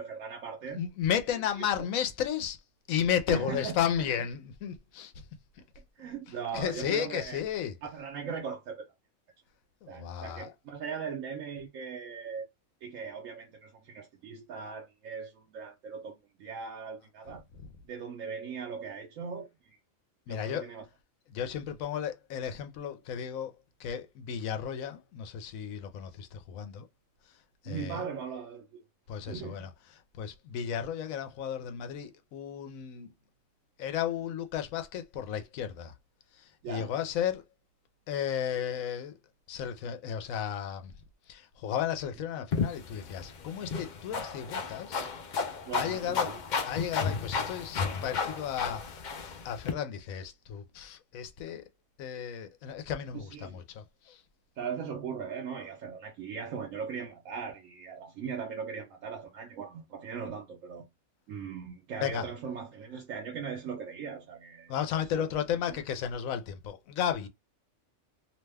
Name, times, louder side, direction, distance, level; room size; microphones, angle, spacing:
voice 1, 0.0-0.9 1.3-1.4 1.8-1.9 3.3-3.8 6.0-7.4 7.8-8.9 9.9-12.5 12.8-17.4 17.8-19.8 20.3-20.8 27.6-28.8 29.3-29.7 36.6-36.9 45.7-46.4 53.1-53.6 54.6-60.9 61.3-65.3 65.6-65.8, right 6 dB, 75° right, 1.0 m, -39 dB
voice 2, 0.7-2.6 2.9-5.1 6.5-7.7 9.8-10.5 17.6-17.7 20.3-20.7 21.3-23.5 23.8-26.9 27.6-28.0 29.1-29.7 30.2-33.1 33.8-35.9 36.4-37.4 38.1-39.2 39.5-40.9 41.3-45.1 45.8-46.3 46.7-49.0 49.4-51.6 52.0-54.2 62.0-62.2 64.7-67.3, left 9 dB, 85° left, 1.0 m, -33 dB
sound 1, 42.5-49.7, left 5 dB, 55° left, 0.5 m, -33 dB
2.7 x 2.2 x 3.3 m
omnidirectional pair, 1.4 m